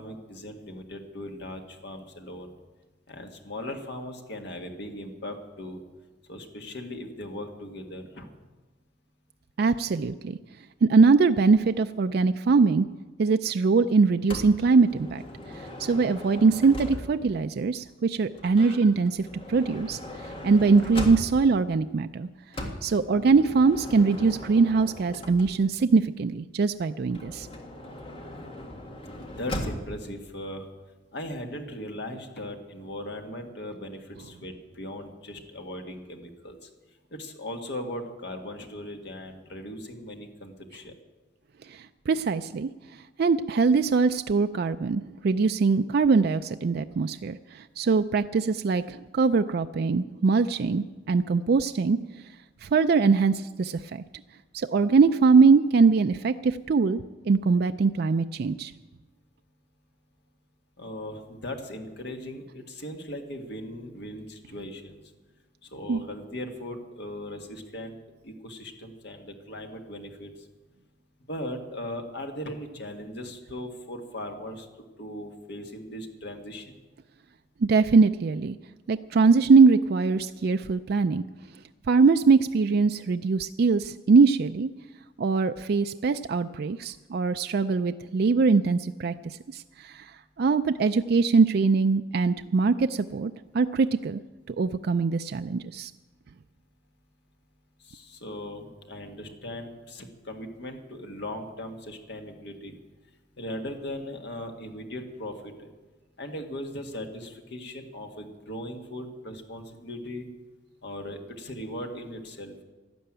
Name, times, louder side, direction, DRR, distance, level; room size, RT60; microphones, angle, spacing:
voice 1, 0.0-2.5 3.1-5.8 6.3-8.3 29.1-30.7 31.1-36.7 37.1-41.0 60.8-65.0 65.6-68.0 68.2-70.5 71.3-74.7 75.0-76.8 97.8-102.8 103.4-105.7 106.2-110.3 110.8-112.6, left 1 dB, 60° left, 4 dB, 1.8 m, -38 dB
voice 2, 9.6-10.4 10.8-12.9 13.2-15.2 15.5-20.0 20.4-22.3 22.8-27.5 41.7-42.7 43.2-52.0 52.6-54.0 54.5-57.0 57.3-58.7 65.9-66.0 77.6-78.5 78.9-81.2 81.9-84.7 85.2-90.1 90.4-94.2 94.5-95.9, right 4 dB, 55° right, 9 dB, 0.4 m, -22 dB
Motor vehicle (road) / Sliding door, 14.3-17.4 18.3-21.6 22.5-25.8 27.1-30.0, left 1 dB, 30° left, 1.7 m, -38 dB
12.5 x 11.5 x 9.0 m, 1.3 s
head